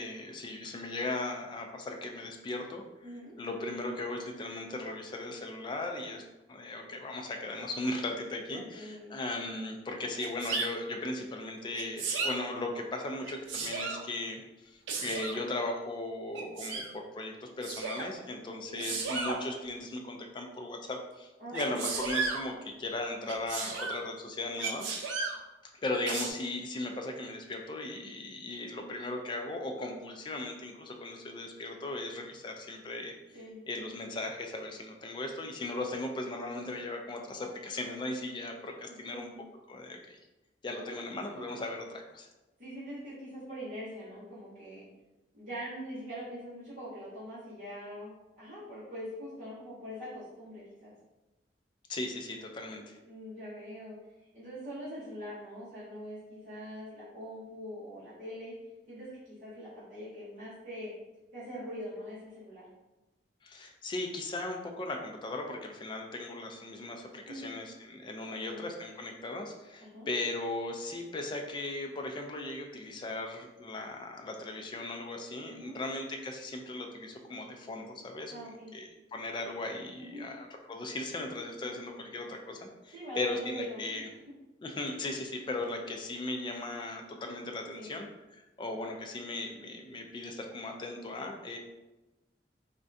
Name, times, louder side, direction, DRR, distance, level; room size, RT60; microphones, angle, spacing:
voice 1, 0.0-6.2 6.5-24.8 25.8-33.1 33.7-39.3 39.7-40.2 40.6-42.3 51.9-53.0 63.4-78.3 78.7-84.1 84.6-88.1 88.3-91.6, left 2 dB, 25° left, 3 dB, 0.3 m, -37 dB
voice 2, 3.0-3.4 8.5-9.1 18.5-19.0 21.4-21.9 24.6-24.8 33.3-33.6 38.8-39.5 40.9-41.5 42.6-44.9 45.3-50.9 53.0-54.0 54.3-58.5 58.9-60.9 61.3-62.6 67.3-67.5 68.3-68.7 69.8-70.1 75.5-75.8 78.3-78.7 80.0-80.3 82.9-84.0 87.7-87.9, equal, 45° right, -11 dB, 0.8 m, -43 dB
Sneeze, 10.2-10.7 11.7-12.4 13.2-14.0 14.9-15.4 16.4-16.9 17.6-18.1 18.8-19.4 21.5-22.4 23.3-24.0 24.6-25.4 26.1-26.3, right 4 dB, 85° right, 0.5 m, -34 dB
3.4 x 2.2 x 2.6 m, 1.1 s
head